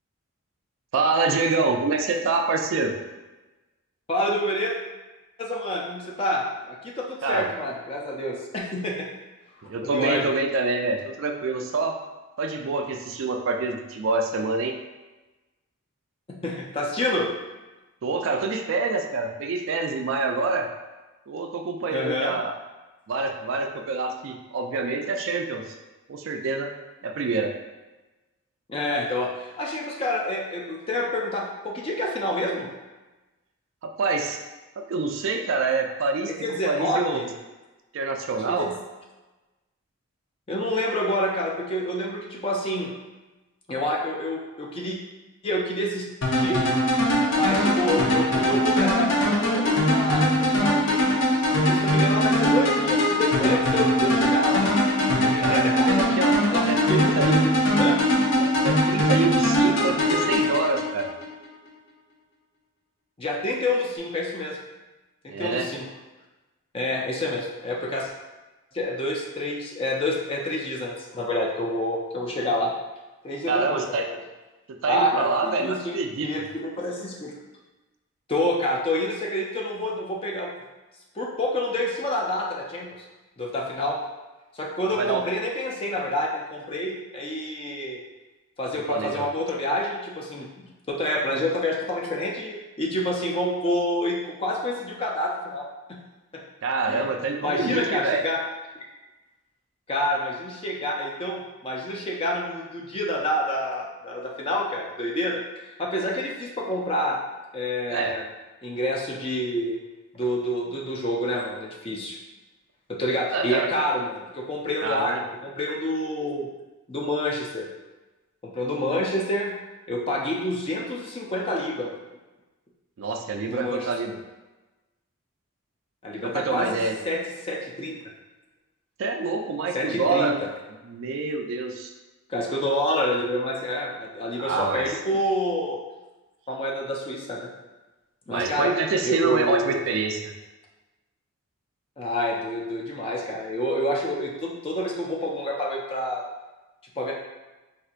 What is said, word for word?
Fala, Diegão, como é que você tá, parceiro? Fala, Edu, beleza, mano? Como você tá? Aqui tá tudo certo, Cara, mano. Graças a Deus. eu tô Tudo em bem, tô ordem. bem também, velho. Tô tranquilo, só, só de boa aqui assistindo uma partida de futebol essa semana, hein? Tá assistindo? Tô, cara, tô de férias, cara. Peguei férias em maio agora. Tô, tô acompanhando Aham. já vários, vários campeonatos que, obviamente, é a Champions. Com certeza é a primeira. É, então. Achei que os caras. é, Eu até ia perguntar, pô, que dia que é a final mesmo? Rapaz, sabe que eu não sei, cara? É É Paris, tem dia um Paris e dezenove? o Acho que é dia. Internacional. Eu não lembro agora, cara, porque eu lembro que, tipo assim, eu, a- eu, eu, eu queria. Eu queria assistir, mas, tipo, eu, eu vou pegar e, se não me engano, vai ser dois dias antes de eu de eu chegar lá. É, é aqui, ó, lá é trinta e um, Hã? é trinta e um de cinco às dezesseis horas, cara. Dia trinta e um do cinco, é isso mesmo. trinta e um do É, cinco. É, isso é mesmo. É por causa. É dois, três. É, dois, é três dias antes, na verdade, que eu vou, que eu vou chegar lá. Três dias caramba, você depois. tá, você tá indo Ah, pra cara, lá, velho? Não isso queria, acredito. queria poder assistir. Tô, cara, tô indo, você acredita que eu não vou, não vou pegar. Por pouco eu não dei em cima da data da Champions, do, da final. Só que quando eu Vai dar comprei, um nem pensei, na verdade, né? Comprei, aí fazer, pra fazer uma planejamento. outra viagem, tipo assim, outra, é, planejar outra viagem totalmente diferente, e tipo assim, vou, vou e quase coincidiu com a data final. Caramba, tá indo pra Imagina, Munique, cara, velho. chegar. Cara, imagina chegar. Então, imagina chegar no, no dia da, da, da, da- da final, cara, que doideira. Apesar que é difícil pra comprar É, é, ingresso de, do, do, do, do jogo, né, mano? É difícil. Eu tô ligado. ah, E é cara, caro, mano, porque eu comprei o do caro. Arsenal, eu comprei o do, do Manchester. Comprei o do Manchester, eu paguei duzentos e cinquenta libras Nossa, a do Libra quanto tá a Manchester. Libra? A libra Só pra tá ter uma quase ideia. sete, sete e trinta. Você é louco, mais que o sete e dólar, trinta. velho. Meu Deus. Caso que o dólar, a libra é mais. É, a libra Ah, só perde mas, pro, pra moeda da Suíça, né? Mas, mas pode cara, ter sido uma ótima eu. experiência. Ai, doido, doido demais, cara. Eu, eu acho. Eu, to- toda vez que eu vou pra algum lugar pra ver, pra. Tipo, pra ver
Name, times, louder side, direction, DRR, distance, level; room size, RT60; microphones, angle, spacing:
voice 1, 0.9-2.9 7.2-7.5 9.6-12.0 12.4-14.7 18.0-20.7 21.3-22.6 23.1-25.6 26.1-26.7 27.0-27.5 33.8-34.4 34.9-36.3 36.7-37.3 37.9-38.7 55.4-56.4 56.7-57.5 58.4-61.1 65.3-65.7 73.5-74.1 74.7-76.3 85.0-85.2 88.7-89.3 96.6-98.2 107.9-108.2 113.3-113.7 114.8-115.2 123.0-124.2 126.2-126.9 129.0-130.4 130.8-131.9 134.4-134.9 138.3-140.3, right 3 dB, 70° right, 4 dB, 0.4 m, -26 dB
voice 2, 4.1-4.7 5.4-9.1 9.6-10.3 16.4-17.3 21.9-22.3 28.7-32.7 36.4-37.3 38.5-38.7 40.5-42.9 43.7-45.0 45.4-46.1 46.3-46.6 47.3-51.0 51.6-54.7 55.2-55.9 56.5-57.4 57.8-58.0 63.2-64.6 65.2-65.9 66.7-68.1 68.7-72.7 73.2-74.2 74.9-77.3 78.3-80.5 81.2-82.9 83.4-84.0 84.5-88.0 88.6-96.0 96.3-96.4 96.9-97.1 97.4-98.4 99.9-107.2 107.5-108.2 108.6-109.8 110.1-112.2 112.9-115.2 115.4-116.5 116.9-117.7 118.4-119.5 119.9-122.0 123.5-123.9 126.0-128.0 129.7-130.5 132.3-135.8 136.5-137.5 138.3-138.7 139.0-139.8 142.0-146.2 147.0-147.1, left 1 dB, 25° left, -2 dB, 0.4 m, -28 dB
sound 1, 46.2-61.3, equal, 60° left, 0.7 m, -21 dB
4.3 x 2.6 x 2.4 m, 1.1 s
head